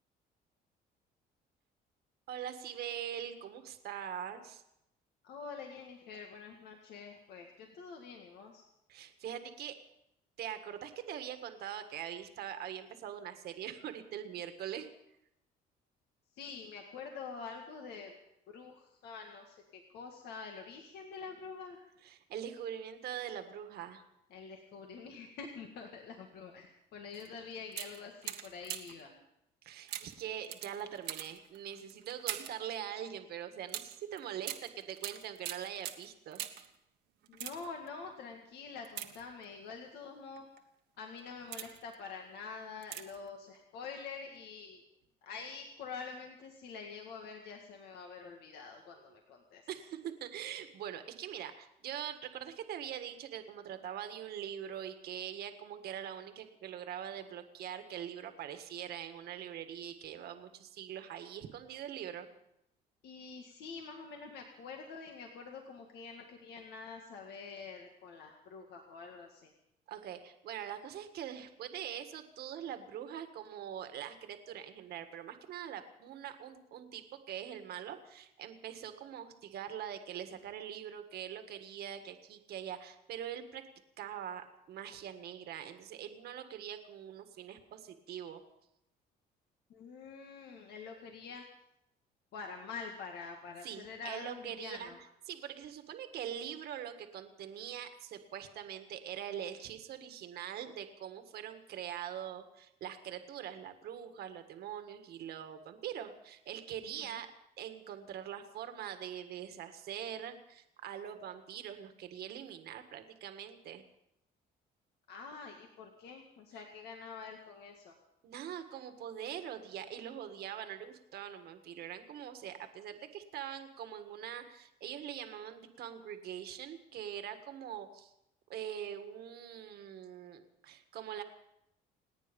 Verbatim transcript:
Hola, Sibel, ¿cómo estás? Hola Jennifer, buenas noches. Pues yo todo bien, ¿y vos? Fíjate que, ¿te acordás que te había contado que había, estaba- había empezado una serie ahorita el miércoles? Sí, me acuerdo algo de bruja, no sé qué cosa, el origen de la bruja, El descubrimiento de la bruja. el descubrimiento de la bruja. Bueno, yo sabía que algo así por ahí iba. Es que ya la terminé. Necesito contarle a alguien, pero o sea, no sé si te molesta que te cuente aunque no la haya visto. No, no, tranquila, contame. Igual de todos modos, a mí no me molesta para nada los spoilers y ahí probablemente si la llego a ver ya se me va a haber olvidado cuando me contes. Bueno, es que mira, yo recordás que te había dicho que como trataba de un libro y que ella como que era la única que lograba desbloquear que el libro apareciera en una librería y que llevaba muchos siglos ahí escondido el libro. Y sí, más o menos me acuerdo y me acuerdo como que ella no quería nada saber con las brujas o algo así. Ok, bueno, la cosa es que después de eso, todas las brujas, como las criaturas en general, pero más que nada la- una, un, un tipo que es el malo, empezó como a hostigarla de que le sacara el libro, que él lo quería, que aquí, que allá, pero él practicaba magia negra, entonces él no lo quería con unos fines positivos. Mm, él lo quería para mal, para, para hacer Sí, él era lo un quería, villano. sí, porque se supone que el libro lo que contenía supuestamente era el hechizo original de cómo fueron creados las criaturas, las brujas, los demonios y los vampiros. Él quería Ujú. encontrar la forma de deshacer a los vampiros, los quería eliminar prácticamente. Ah, ¿y por qué? O sea, ¿qué ganaba él con eso? Nada, como poder odiar, y los odiaba, no les gustaban los vampiros, eran como, o sea, a pesar de que estaban como en una, ellos le llamaban The Congregation, que era como eh, un, como la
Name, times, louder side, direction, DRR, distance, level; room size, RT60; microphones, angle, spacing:
voice 1, 2.3-4.6 8.9-9.8 10.4-14.9 22.0-24.1 29.6-36.4 49.1-49.2 49.7-62.3 69.9-83.6 84.0-88.4 93.6-107.3 107.6-113.8 116.5-116.6 118.2-128.1 128.5-131.2, right 10 dB, 70° right, 8 dB, 1.7 m, -43 dB
voice 2, 5.2-8.7 16.4-18.1 18.5-21.9 24.3-29.1 37.3-40.5 41.0-44.8 45.2-49.7 63.0-69.5 89.7-91.4 92.3-95.0 107.0-107.2 115.1-117.9, left 5 dB, 75° left, 2 dB, 1.9 m, -46 dB
sound 1, 27.1-27.3 27.7-29.1 29.9-32.7 33.7-36.8 37.2-37.9 38.8-39.7 40.4-40.6 41.1-41.9 42.8-43.3 43.5-43.6, right 12 dB, 85° right, 1.5 m, -43 dB
28.5 x 9.5 x 5.3 m, 0.83 s
cardioid pair, 110°, 17 cm